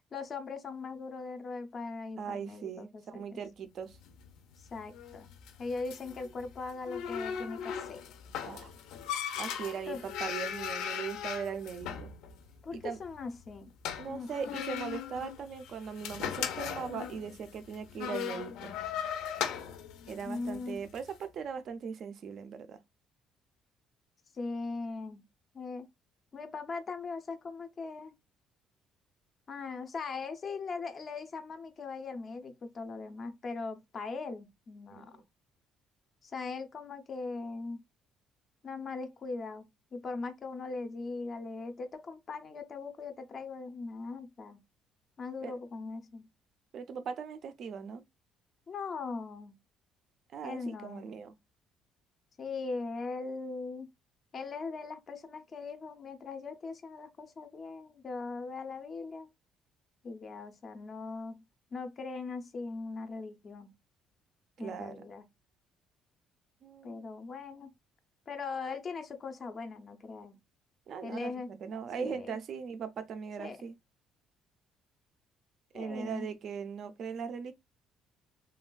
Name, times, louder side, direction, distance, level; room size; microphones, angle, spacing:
voice 1, 0.1-3.4 4.6-5.3 5.6-8.0 9.9-10.0 12.6-13.7 14.1-14.6 20.3-20.8 24.3-25.2 25.5-25.9 26.3-28.1 29.5-35.2 36.2-37.8 38.6-39.7 39.9-44.6 45.2-46.3 48.7-49.5 50.4-51.1 52.4-53.9 54.3-59.3 60.0-61.4 61.7-63.7 64.6-65.2 66.8-67.7 68.3-70.4 71.0-71.5 72.0-72.4 73.4-73.6 75.7-76.3, left 4 dB, 30° left, 0.4 m, -40 dB
voice 2, 2.2-4.0 8.4-8.7 9.4-12.1 12.7-13.0 14.0-18.7 20.1-22.8 35.0-35.2 45.4-45.5 46.7-48.0 50.3-51.4 64.6-65.0 66.6-67.0 70.9-73.7 75.7-77.5, right 6 dB, 40° right, 0.3 m, -39 dB
sound 1, 3.9-21.1, left 8 dB, 85° left, 0.5 m, -39 dB
3.2 x 2.2 x 2.2 m
cardioid pair, 180°, 0 cm